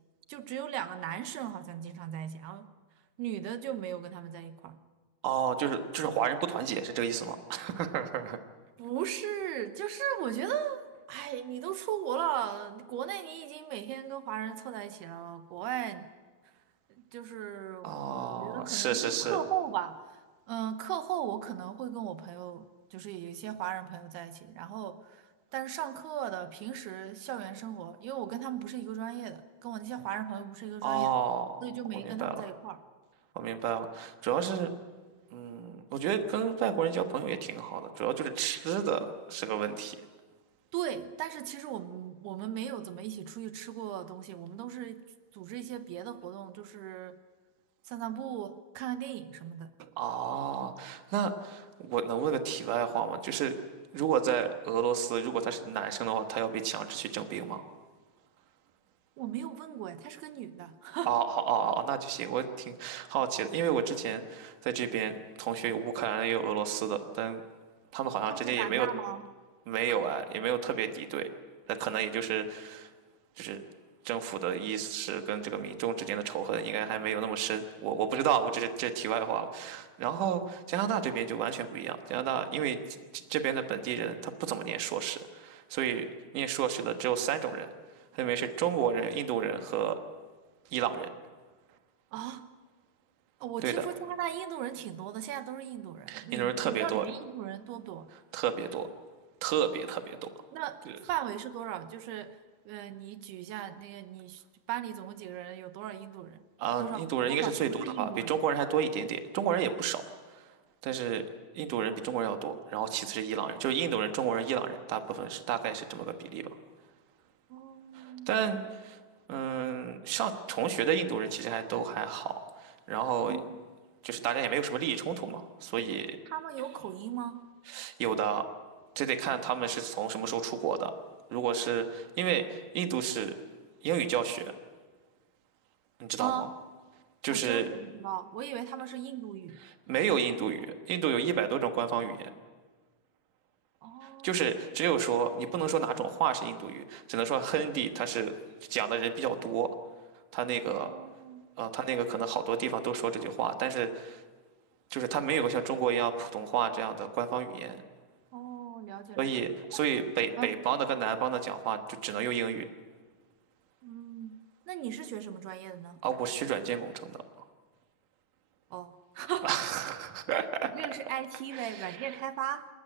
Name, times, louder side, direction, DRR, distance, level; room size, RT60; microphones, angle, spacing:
voice 1, 0.3-2.7 3.2-4.8 8.8-16.1 16.9-18.0 18.3-20.0 20.5-25.2 25.5-31.1 31.6-32.8 40.7-45.0 45.3-47.2 47.9-49.9 59.2-61.2 68.3-69.2 69.9-70.0 92.1-92.5 93.4-98.1 100.5-102.4 102.7-104.4 104.7-106.4 106.8-108.4 117.5-118.3 123.3-123.6 126.3-127.4 136.2-136.5 137.3-139.6 143.8-144.4 150.8-151.4 158.3-159.8 160.4-160.6 163.8-164.4 164.7-166.0 168.7-169.5 170.6-172.7, right 11 dB, 85° right, 10 dB, 3.0 m, -37 dB
voice 2, 5.2-8.4 17.8-19.4 30.8-31.6 31.9-32.4 33.4-34.7 35.3-40.0 50.0-53.6 53.9-57.6 61.1-67.4 67.9-68.9 69.7-71.3 71.7-72.9 73.4-73.6 74.1-86.1 86.3-87.7 88.1-90.0 90.7-91.1 93.6-93.9 96.1-97.1 98.3-98.9 99.4-100.3 100.9-101.0 106.6-110.0 110.3-110.5 110.8-111.2 111.5-116.6 117.9-119.0 119.3-123.4 124.0-126.2 127.7-128.5 129.0-130.9 131.3-133.3 133.8-134.5 136.0-136.3 137.2-137.7 139.6-142.3 144.0-148.3 148.7-149.7 150.3-150.9 151.6-154.2 154.9-157.8 159.2-162.7 166.0-167.2 169.4-170.7 171.6-172.1, right 9 dB, 65° right, 7 dB, 2.5 m, -31 dB
26.5 x 14.5 x 9.1 m, 1.4 s
omnidirectional pair, 4.5 m